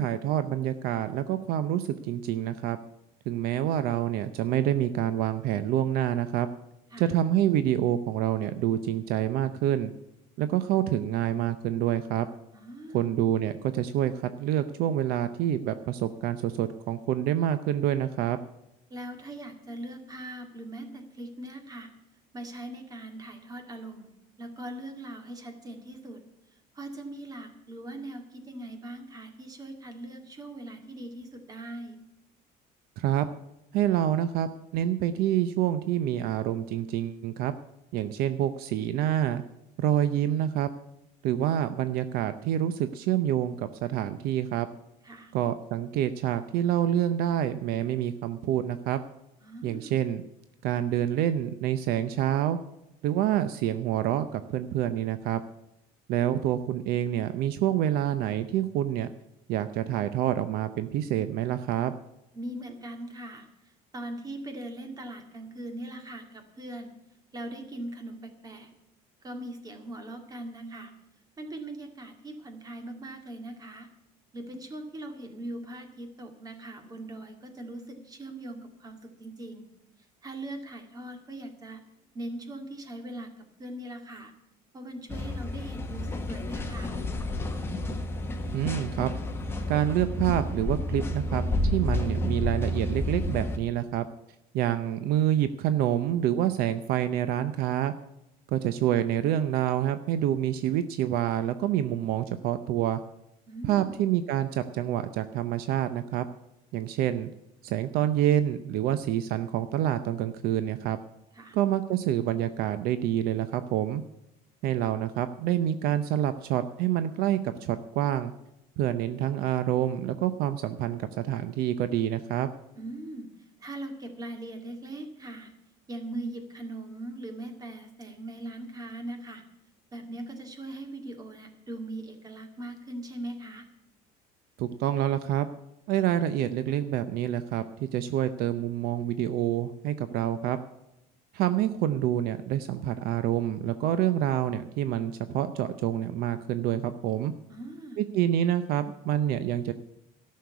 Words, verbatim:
ถ่ายทอดบรรยากาศแล้วก็ความรู้สึกจริงๆนะครับถึงแม้ว่าเราเนี่ยจะไม่ได้มีการวางแผนล่วงหน้านะครับจะค่ะทำให้วิดีโอของเราเนี่ยดูจริงใจมากขึ้นแล้วก็เข้าถึงง่ายมากขึ้นด้วยครับอาคนดูเนี่ยก็จะช่วยคัดเลือกช่วงเวลาที่แบบประสบการณ์สดๆของคุณได้มากขึ้นด้วยนะครับ แล้วถ้าอยากจะเลือกภาพหรือแม้แต่คลิปเนี่ยค่ะมาใช้ในการถ่ายทอดอารมณ์แล้วก็เรื่องราวให้ชัดเจนที่สุดพอจะมีหลักหรือว่าแนวคิดยังไงบ้างคะที่ช่วยคัดเลือกช่วงเวลาที่ดีที่สุดได้ครับให้เรานะครับเน้นไปที่ช่วงที่มีอารมณ์จริงๆครับอย่างเช่นพวกสีหน้ารอยยิ้มนะครับหรือว่าบรรยากาศที่รู้สึกเชื่อมโยงกับสถานที่ครับค่ะก็สังเกตฉากที่เล่าเรื่องได้แม้ไม่มีคำพูดนะครับอย่างอาเช่นการเดินเล่นในแสงเช้าหรือว่าเสียงหัวเราะกับเพื่อนๆนี่นะครับแล้วตัวคุณเองเนี่ยมีช่วงเวลาไหนที่คุณเนี่ยอยากจะถ่ายทอดออกมาเป็นพิเศษไหมล่ะครับ มีเหมือนกันค่ะตอนที่ไปเดินเล่นตลาดกลางคืนนี่แหละค่ะกับเพื่อนแล้วได้กินขนมแปลกๆก็มีเสียงหัวเราะกันนะคะมันเป็นบรรยากาศที่ผ่อนคลายมากๆเลยนะคะหรือเป็นช่วงที่เราเห็นวิวพระอาทิตย์ตกนะคะบนดอยก็จะรู้สึกเชื่อมโยงกับความสุขจริงๆถ้าเลือกถ่ายทอดก็อยากจะเน้นช่วงที่ใช้เวลากับเพื่อนนี่แหละค่ะเพราะมันช่วยให้เราได้เห็นวิวสวยๆนะคะอืมครับการเลือกภาพหรือว่าคลิปนะครับที่มันเนี่ยมีรายละเอียดเล็กๆแบบนี้แหละครับอย่างมือหยิบขนมหรือว่าแสงไฟในร้านค้าก็จะช่วยในเรื่องราวครับให้ดูมีชีวิตชีวาแล้วก็มีมุมมองเฉพาะตัวอืภาพที่ม มีการจับจังหวะจากธรรมชาตินะครับอย่างเช่นแสงตอนเย็นหรือว่าสีสันของตลาดตอนกลางคืนเนี่ยครับค่ะ ก็มักจะสื่อบรรยากาศได้ดีเลยละครับผม ให้เรานะครับได้มีการสลับช็อตให้มันใกล้กับช็อตกว้างเพื่อเน้นทั้งอารมณ์แล้วก็ความสัมพันธ์กับสถานที่ก็ดีนะครับ อืมถ้าเราเก็บรายละเอียดเล็กๆค่ะอย่างมือหยิบขนมหรือแม้แต่แสงในร้านค้านะคะแบบเนี้ยก็จะช่วยให้วิดีโอเนี่ยดูมีเอกลักษณ์มากขึ้นใช่ไหมคะถูกต้องแล้วล่ะครับไอ้รายละเอียดเล็กๆแบบนี้แหละครับที่จะช่วยเติมมุมมองวิดีโอให้กับเราครับทำให้คนดูเนี่ยได้สัมผัสอารมณ์แล้วก็เรื่องราวเนี่ยที่มันเฉพาะเจาะจงเนี่ยมากขึ้นด้วยครับผมอาวิธีนี้นะครับมันเนี่ยยังจะ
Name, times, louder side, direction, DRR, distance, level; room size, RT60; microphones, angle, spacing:
voice 1, 0.0-2.8 3.3-6.5 7.0-9.9 10.4-12.3 12.9-18.4 33.0-33.3 33.7-37.5 37.9-39.4 39.8-40.7 41.2-44.7 45.3-49.0 49.6-50.2 50.6-52.6 53.0-55.4 56.1-59.1 59.5-61.9 88.5-89.1 89.7-94.1 94.5-97.9 98.5-103.0 103.7-106.3 106.7-107.3 107.6-111.0 111.5-114.0 114.6-118.3 118.8-122.5 134.6-135.5 135.9-140.6 141.3-147.3 148.0-149.7, right 11 dB, 65° right, 12 dB, 0.6 m, -27 dB
voice 2, 12.5-13.1 18.9-21.9 22.3-24.1 24.4-26.2 26.5-32.0 45.0-45.3 49.4-50.0 62.3-67.0 67.3-68.7 69.2-70.9 71.4-73.9 74.3-79.7 80.2-81.8 82.1-84.3 84.7-87.0 103.5-103.9 111.3-111.6 122.7-125.5 125.9-129.4 129.9-133.7 147.5-148.1, right 1 dB, 20° right, 6 dB, 2.0 m, -40 dB
sound 1, 85.1-93.6, left 1 dB, 15° left, 1.3 m, -30 dB
13.0 x 6.6 x 9.4 m, 0.89 s
cardioid pair, 145°, 17 cm